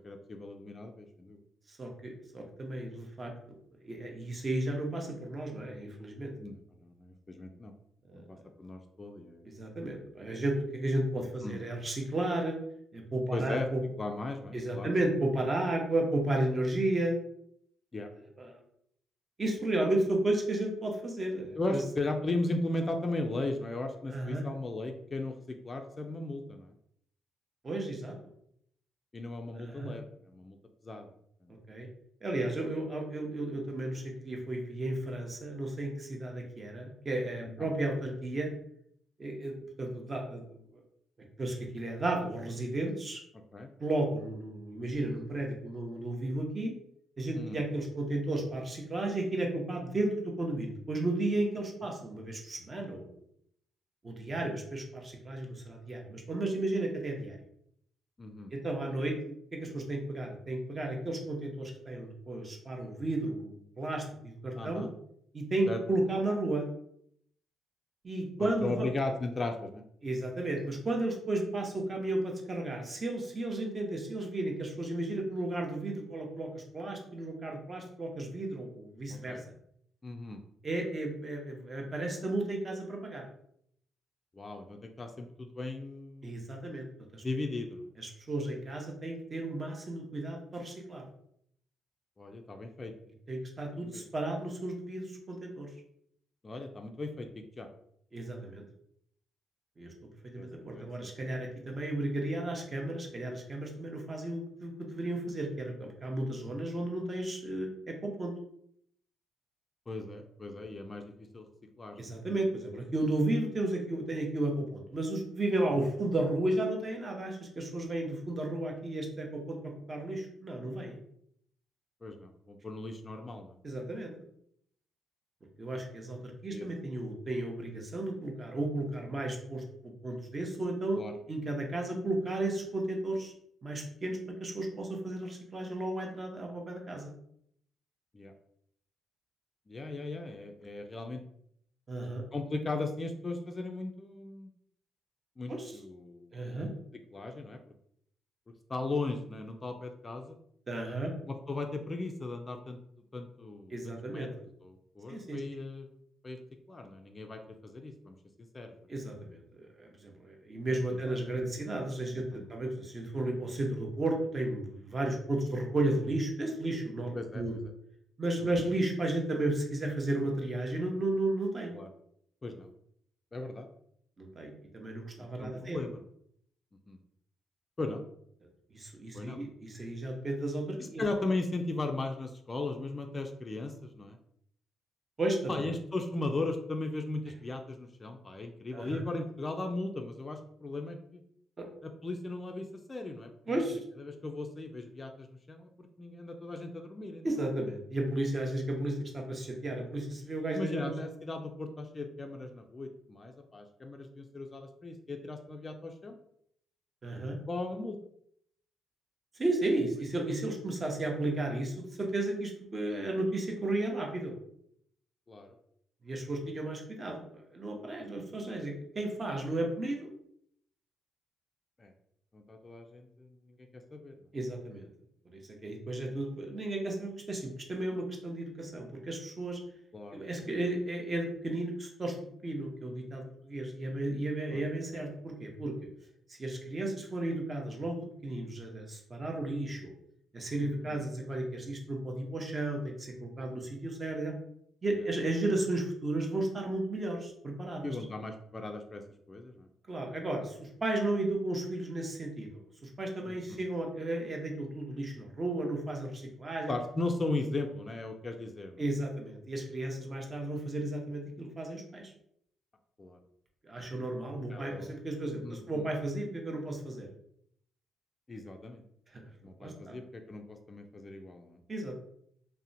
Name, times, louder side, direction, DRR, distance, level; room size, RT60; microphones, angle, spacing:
voice 1, 0.0-1.4 6.4-7.7 8.1-9.5 11.4-11.6 13.3-13.7 14.0-14.9 17.9-18.1 21.6-26.7 29.1-30.6 30.8-31.1 31.4-31.5 37.4-37.7 43.5-43.7 47.3-47.6 58.2-58.5 64.6-64.9 65.7-65.8 68.4-69.8 79.1-79.4 80.0-80.4 84.3-85.3 85.5-86.3 87.2-87.9 92.2-92.9 93.8-94.0 96.4-97.7 100.4-100.5 100.7-101.1 109.9-111.5 111.8-112.1 122.0-123.6 126.5-126.7 131.0-131.1 138.1-138.3 139.7-141.2 142.3-144.5 145.4-146.3 147.1-147.6 148.7-150.4 151.3-152.8 153.1-154.3 154.6-155.9 156.2-156.4 156.7-158.1 158.5-158.8 162.3-162.5 167.1-167.4 168.4-168.5 171.7-171.9 172.4-172.7 173.3-173.7 175.2-176.0 176.9-177.0 177.8-178.0 179.1-179.4 181.0-184.2 185.5-191.2 191.8-193.6 194.0-197.3 200.5-206.2 207.5-208.0 215.3-215.6 218.0-218.1 221.8-221.9 222.3-224.1 229.9-230.2 234.5-234.7 240.6-241.0 245.0-245.1 247.8-249.0 249.3-249.7 253.2-253.6 256.7-258.8 263.0-263.2 264.5-264.9 265.4-265.8 268.3-268.8 269.4-271.6, left 2 dB, 25° left, 4 dB, 0.3 m, -37 dB
voice 2, 1.7-3.3 3.8-6.3 8.1-8.2 9.4-12.6 12.9-13.8 14.5-17.2 18.4-18.6 19.4-21.8 24.1-24.4 27.6-28.1 29.5-29.9 31.7-31.9 32.2-38.5 39.2-40.6 41.4-43.2 43.8-46.7 47.2-53.1 54.0-57.4 58.5-59.1 59.5-64.9 65.3-66.6 68.0-68.9 70.0-79.4 80.6-83.3 86.2-86.9 87.1-87.2 88.0-91.1 93.3-95.7 98.1-98.6 99.8-99.9 100.3-108.3 112.0-119.6 119.9-121.0 123.6-124.1 125.6-131.0 131.3-133.3 133.6-137.1 141.9-142.2 145.5-145.7 146.3-146.7 150.7-151.1 153.7-154.3 155.1-155.4 158.9-167.6 168.2-171.7 174.2-175.8 178.7-181.0 185.2-185.7 188.7-189.0 191.6-191.7 193.5-193.8 197.2-200.9 207.0-207.4 209.4-214.3 216.0-220.1 224.3-224.9 225.3-229.6 230.1-232.2 232.4-235.7 236.3-239.9 240.3-244.3 244.8-247.9 249.9-256.7 258.8-262.1 263.6-267.1 269.1-269.2 269.6-270.0 271.7-272.0, right 2 dB, 30° right, 1 dB, 0.7 m, -34 dB
2.7 x 2.1 x 2.6 m, 0.69 s
cardioid pair, 90°, 0 cm